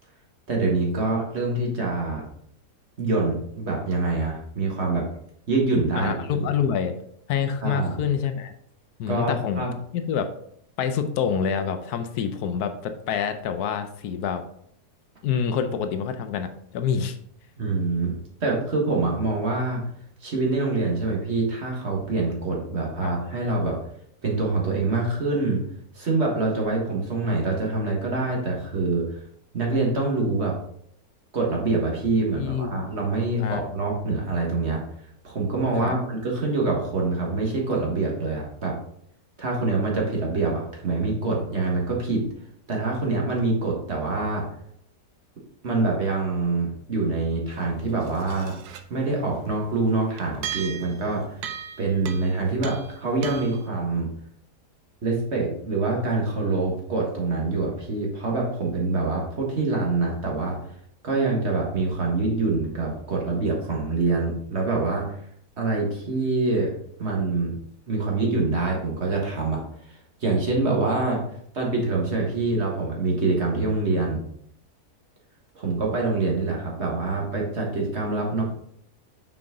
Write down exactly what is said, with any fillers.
แต่เดี๋ยวนี้ก็เริ่มที่จะหย่อนแบบยังไงอะมีความแบบยืดหยุ่นได้อ่ารุ่มอร่วยให้ใช่มากขึ้นใช่ไหมอืมก็แต่ของภาพนี่คือแบบไปสุดโต่งเลยอะแบบทำสีผมแบบแป๊ดๆแต่ว่าสีแบบอืมคนปกติไม่ค่อยทำกันอะก็มีอืมแต่คือผมอะมองว่าชีวิตในโรงเรียนใช่ไหมพี่ถ้าเขาเปลี่ยนกฎแบบว่าให้เราแบบเป็นตัวของตัวเองมากขึ้นซึ่งแบบเราจะไว้ผมทรงไหนเราจะทำอะไรก็ได้แต่คือนักเรียนต้องรู้แบบกฎระเบียบอะพี่เหมือนที่แบบว่าเราไม่ออกนอ่าอกเหนืออะไรตรงเนี้ยผมก็มองว่ามันครับก็ขึ้นอยู่กับคนครับไม่ใช่กฎระเบียบเลยอะแบบถ้าคนเนี้ยมันจะผิดระเบียบอะถึงแม้มีกฎยังไงมันก็ผิด แต่ถ้าคนเนี้ยมันมีกฎแต่ว่ามันแบบยังอยู่ในทางที่แบบว่าไม่ได้ออกนอกลู่นอกทางของพี่มันก็เป็นในทางที่แบบเขายังมีความ respect หรือว่าการเคารพกฎตรงนั้นอยู่อะพี่เพราะแบบผมเป็นแบบว่าพวกที่รันนะแต่ว่าก็ยังจะแบบมีความยืดหยุ่นกับกฎระเบียบของโรงเรียนแล้วแบบว่าอะไรที่มันมีความยืดหยุ่นได้ผมก็จะทำอ่ะ อย่างเช่นแบบว่าตอนปิดเทอมใช่ไหมพี่แล้วผมมีกิจกรรมที่โรงเรียนผมก็ไปโรงเรียนนี่แหละครับแบบว่าไปจัดกิจกรรมรับน้อง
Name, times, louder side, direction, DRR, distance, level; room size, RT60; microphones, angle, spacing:
voice 1, 0.5-2.2 3.0-5.0 5.5-6.5 7.6-8.0 9.1-9.7 17.6-18.1 18.4-19.8 20.2-23.8 24.2-25.6 25.9-29.2 29.5-30.5 31.3-34.8 35.2-38.7 39.4-42.2 42.7-44.5 45.6-48.6 48.9-51.5 51.8-54.1 55.0-60.6 61.0-65.1 65.6-66.7 67.0-67.5 67.9-71.2 71.5-74.2 75.5-78.4, right 3 dB, 45° right, -1 dB, 1.6 m, -25 dB
voice 2, 6.0-6.9 7.3-8.5 9.0-9.6 9.9-10.3 10.8-14.4 15.2-17.2 23.0-23.1 32.4-32.9 33.4-33.6 35.8-35.9 70.8-70.9, left 7 dB, 80° left, 8 dB, 1.2 m, -27 dB
sound 1, 47.5-47.6 47.9-48.8 49.1-49.2 50.2-51.0 51.4-52.4 52.6-52.9 53.2-53.6, right 9 dB, 80° right, 1.2 m, -36 dB
5.9 x 4.9 x 3.7 m, 0.68 s
omnidirectional pair, 1.7 m